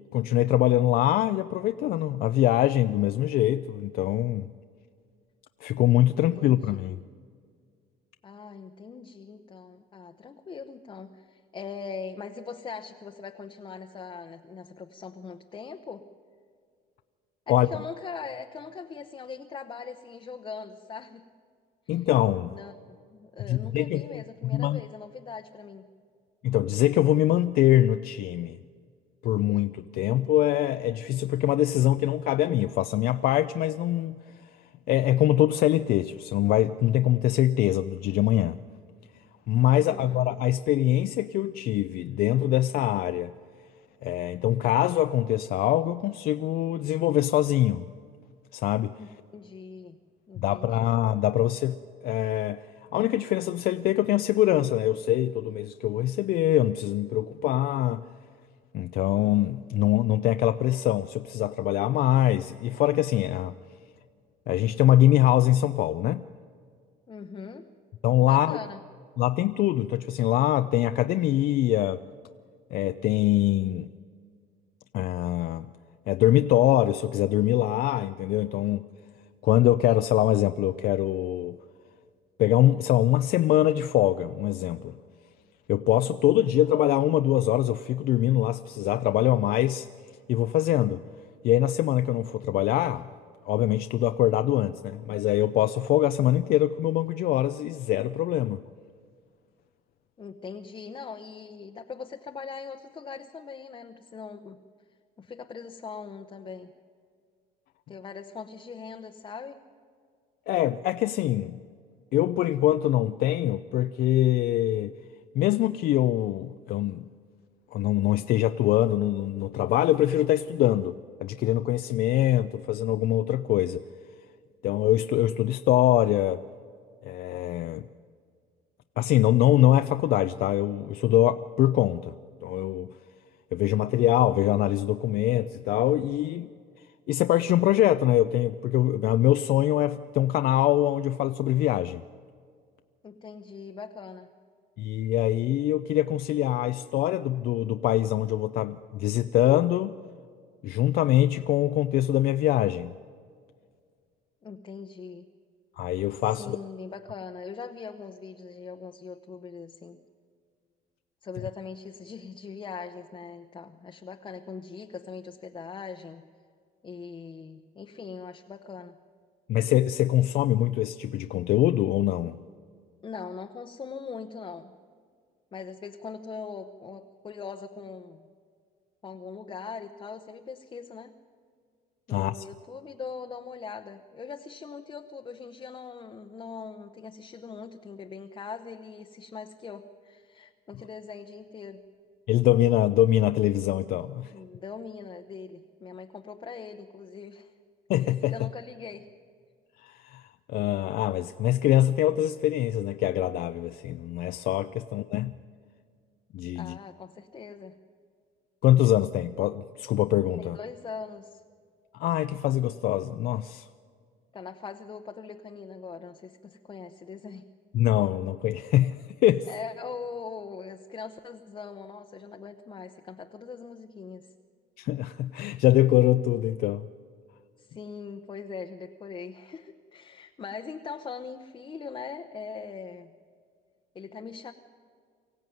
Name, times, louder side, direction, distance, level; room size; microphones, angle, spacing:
voice 1, 0.1-4.5 5.6-7.0 17.5-17.7 21.9-22.6 23.5-24.8 26.4-28.6 29.2-34.2 34.9-38.6 39.5-43.3 44.0-47.9 48.5-48.9 50.4-52.6 52.9-58.0 58.7-63.5 64.5-66.2 68.0-68.6 69.2-72.0 72.7-73.9 74.9-75.7 76.1-78.9 79.4-81.6 82.4-84.9 85.7-89.9 90.3-91.0 91.4-93.1 93.5-98.6 110.5-111.6 112.1-114.9 115.3-117.1 117.7-123.8 124.6-126.4 127.0-127.9 129.0-132.1 132.4-132.9 133.5-136.5 137.1-142.0 144.8-150.0 150.6-152.9 155.8-156.6 169.5-172.4 182.1-182.3 192.3-194.3 197.9-198.5 199.8-200.2 200.5-205.4 206.3-206.8 208.6-210.6 212.0-213.7 217.7-219.5 224.8-226.9, left 13 dB, 60° left, 0.5 m, -23 dB
voice 2, 6.1-6.8 8.2-16.1 17.5-21.2 21.9-22.1 22.5-25.9 39.7-40.2 49.0-50.0 50.3-51.0 67.1-67.7 68.2-68.8 100.2-104.6 105.2-106.7 107.9-109.6 143.0-144.3 154.4-155.3 156.3-160.0 161.2-166.2 166.8-169.0 173.0-174.7 175.5-178.3 179.0-181.1 182.1-191.8 194.3-197.5 198.3-199.1 206.5-207.7 210.4-211.4 214.3-217.5 219.5-224.3 227.6-233.1 233.9-234.5, left 5 dB, 30° left, 0.9 m, -41 dB
24.0 x 15.5 x 9.3 m
cardioid pair, 125°, 17 cm